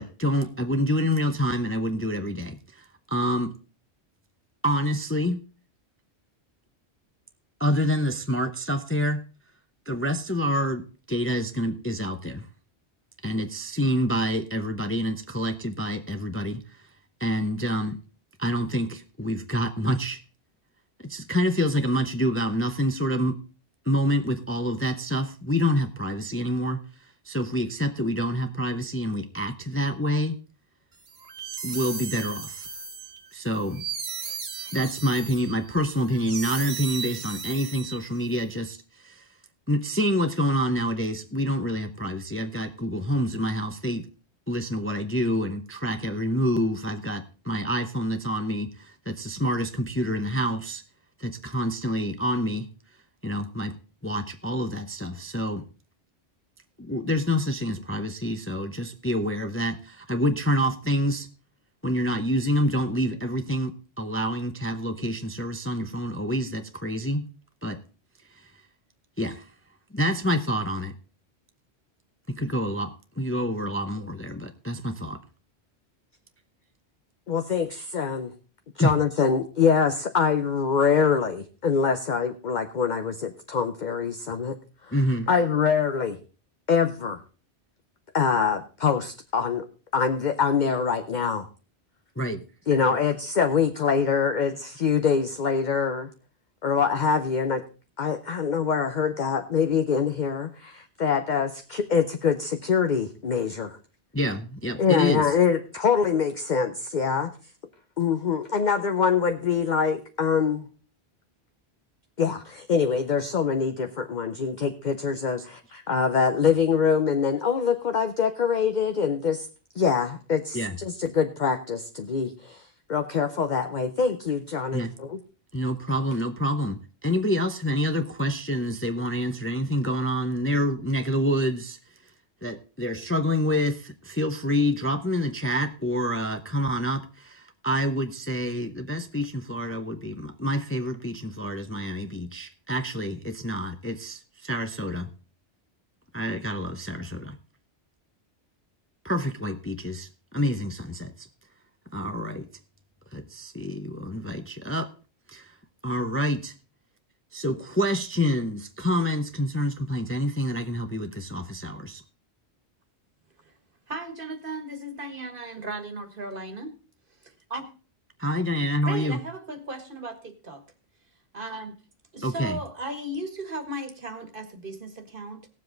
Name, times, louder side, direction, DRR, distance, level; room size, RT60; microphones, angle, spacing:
voice 1, 0.0-3.5 4.6-5.4 7.6-9.2 9.9-12.5 13.2-16.6 17.2-18.0 18.4-20.2 21.0-23.4 23.9-26.8 27.3-30.4 31.6-32.6 33.3-33.8 34.7-39.3 39.7-44.1 44.5-50.8 51.2-52.7 53.2-53.8 54.0-55.7 56.8-61.3 61.8-67.3 67.6-67.8 69.2-69.5 69.9-70.9 72.3-75.2 78.8-78.9 84.9-85.3 92.2-92.4 104.1-105.3 120.5-120.8 124.7-124.9 125.5-131.8 132.4-145.1 146.1-147.4 149.0-151.3 151.9-152.5 153.1-154.9 155.3-155.5 155.8-156.5 157.3-162.0 168.2-169.2 172.2-172.6, equal, 15° left, 8 dB, 0.5 m, -27 dB
sound 1, 31.1-38.3, right 6 dB, 70° right, 1.5 m, -36 dB
voice 2, 77.3-78.3 78.8-84.6 85.3-86.2 86.7-87.2 88.1-89.6 89.9-91.5 92.7-96.1 96.6-97.6 98.0-103.8 104.8-107.3 108.0-110.7 112.2-119.5 119.8-122.6 122.9-125.2, left 6 dB, 45° left, 7 dB, 0.8 m, -24 dB
voice 3, 163.9-166.7 167.2-167.7 168.8-170.6 171.3-171.7 172.1-175.5, right 2 dB, 50° right, 7 dB, 1.7 m, -36 dB
17.5 x 7.5 x 3.8 m, 0.35 s
omnidirectional pair, 1.1 m